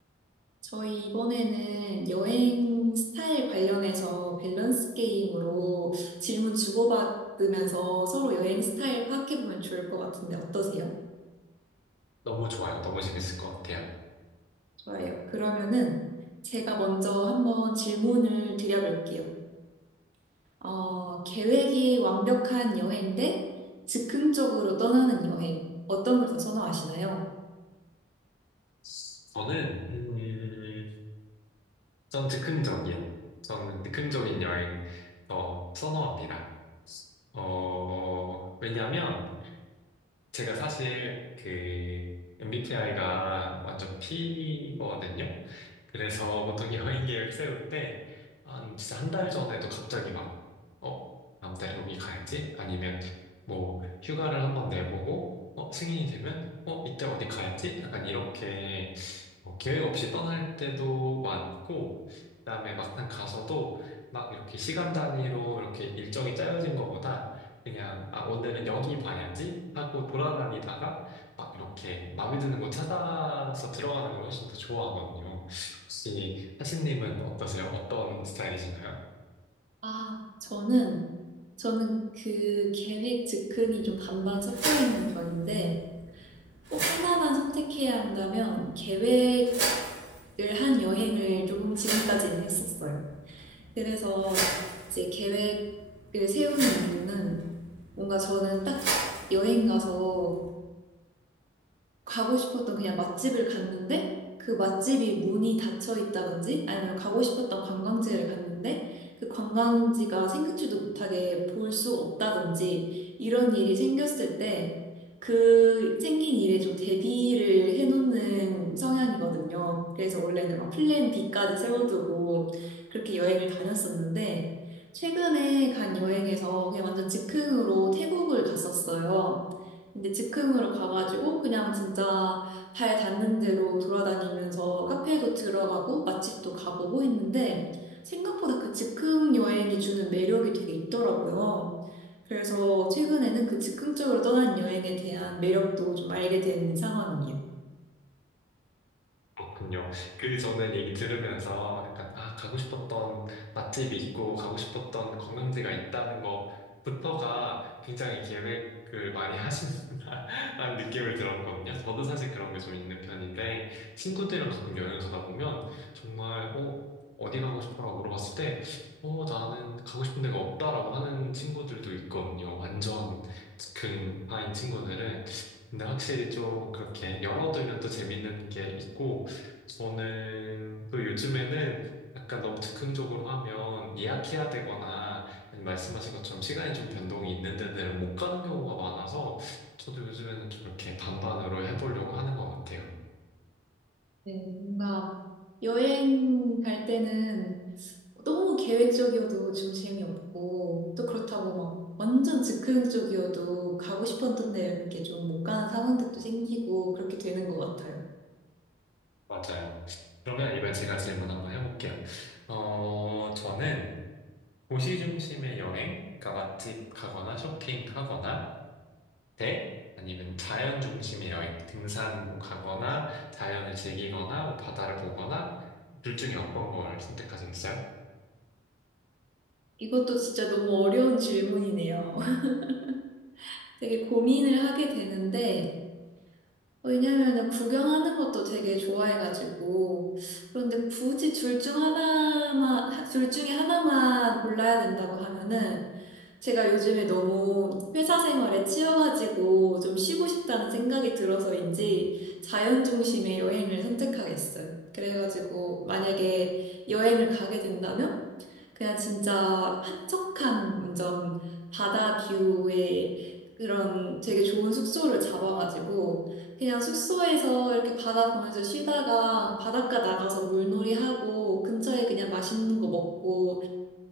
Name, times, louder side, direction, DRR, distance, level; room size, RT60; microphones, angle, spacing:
voice 1, 0.7-7.1 7.4-10.9 14.9-16.0 16.4-19.3 20.6-23.4 23.9-27.2 79.8-81.1 81.6-85.8 86.2-86.3 86.7-89.5 90.4-94.5 94.9-95.6 96.1-97.4 98.0-98.8 99.3-100.4 102.1-104.0 104.4-114.7 115.2-124.5 124.9-129.4 129.9-137.7 138.1-141.7 142.3-147.4 194.3-195.1 195.6-197.9 198.3-208.0 229.8-233.0 233.4-235.7 236.8-258.1 258.8-261.4 261.7-263.3 263.6-266.2 266.6-273.7, right 1 dB, 40° right, 2 dB, 0.5 m, -28 dB
voice 2, 12.2-13.9 28.8-30.9 32.1-33.1 33.5-36.5 36.9-37.0 37.3-39.6 40.3-42.1 42.4-50.3 50.8-51.0 51.4-53.1 53.5-55.2 55.6-56.4 56.7-79.0 149.4-158.6 158.9-166.7 167.2-175.4 175.7-181.8 182.3-189.6 189.9-192.9 209.3-210.0 210.3-213.9 214.7-218.4 219.4-219.6 220.0-225.7 226.0-227.8, left 2 dB, 70° left, 3 dB, 0.6 m, -34 dB
sound 1, 83.5-100.5, right 3 dB, 80° right, 0.9 m, -37 dB
5.0 x 2.5 x 4.0 m, 1.2 s
head